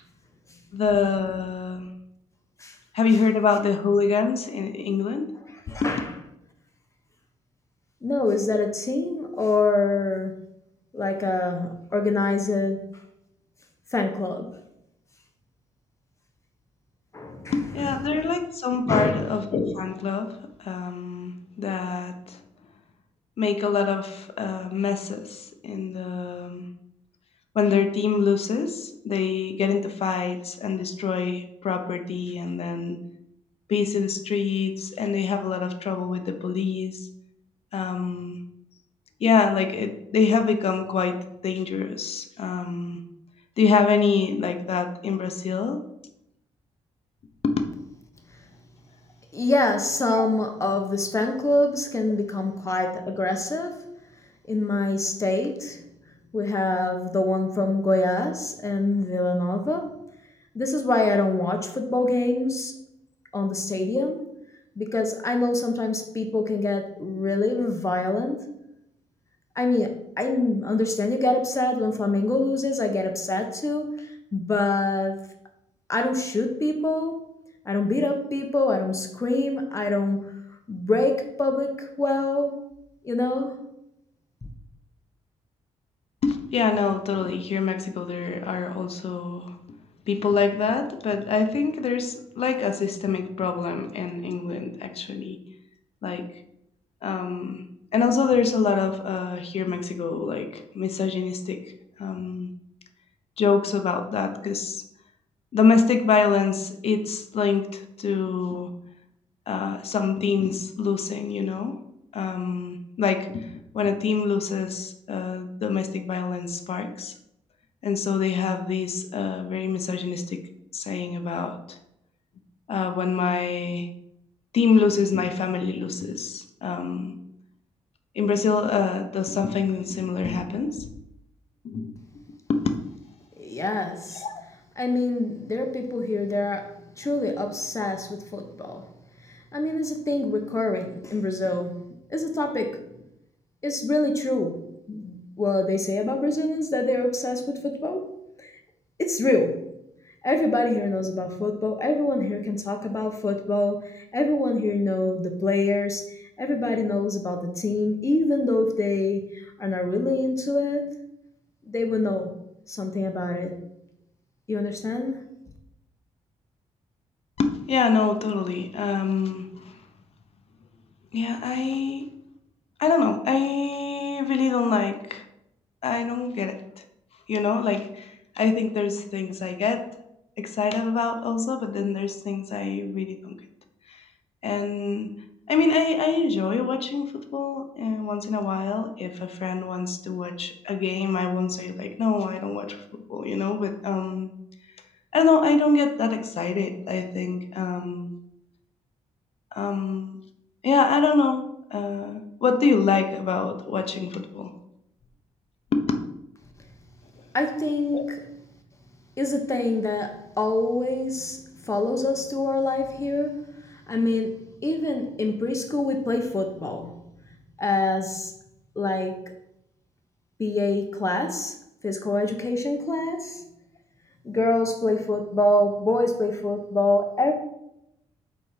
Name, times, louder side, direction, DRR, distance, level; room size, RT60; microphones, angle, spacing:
voice 1, 0.7-1.9 2.9-5.3 17.5-20.3 20.6-22.4 23.4-26.7 27.5-33.0 33.7-37.1 37.7-38.4 39.2-41.1 41.4-43.0 43.6-45.8 47.4-47.5 50.2-50.3 86.2-89.5 90.1-95.4 96.0-96.2 97.0-97.6 97.9-101.6 102.0-102.5 103.4-104.8 105.5-108.7 109.5-111.7 112.1-117.1 117.8-120.4 120.7-121.8 122.7-123.9 124.5-127.1 128.1-130.9 131.6-131.9 132.5-132.7 134.2-134.4 167.4-169.8 171.1-172.1 172.8-175.2 175.8-176.8 177.3-179.8 180.4-183.3 183.9-184.0 184.4-185.1 185.5-192.8 193.1-194.3 195.1-198.1 199.5-200.2 200.6-204.5 205.7-205.8 207.9-208.0, left 5 dB, 55° left, 8 dB, 1.0 m, -25 dB
voice 2, 5.7-6.1 8.0-10.3 10.9-12.9 13.9-14.5 17.1-17.6 17.8-17.9 18.9-19.3 49.3-53.8 54.5-55.8 56.3-59.9 60.5-62.7 63.3-64.2 64.8-68.4 69.5-75.2 75.9-77.2 77.6-80.3 80.7-82.5 83.0-83.6 133.4-134.3 134.8-138.8 139.2-141.8 142.1-142.8 143.6-148.1 148.4-148.6 149.0-149.6 150.2-161.0 161.7-162.3 162.7-163.6 164.5-165.2 207.3-208.2 209.2-217.0 217.6-218.3 218.8-219.2 220.4-221.5 221.8-223.4 224.2-227.3, left 2 dB, 25° left, 4 dB, 1.2 m, -25 dB
8.0 x 4.3 x 5.8 m, 0.80 s
cardioid pair, 110°, 12 cm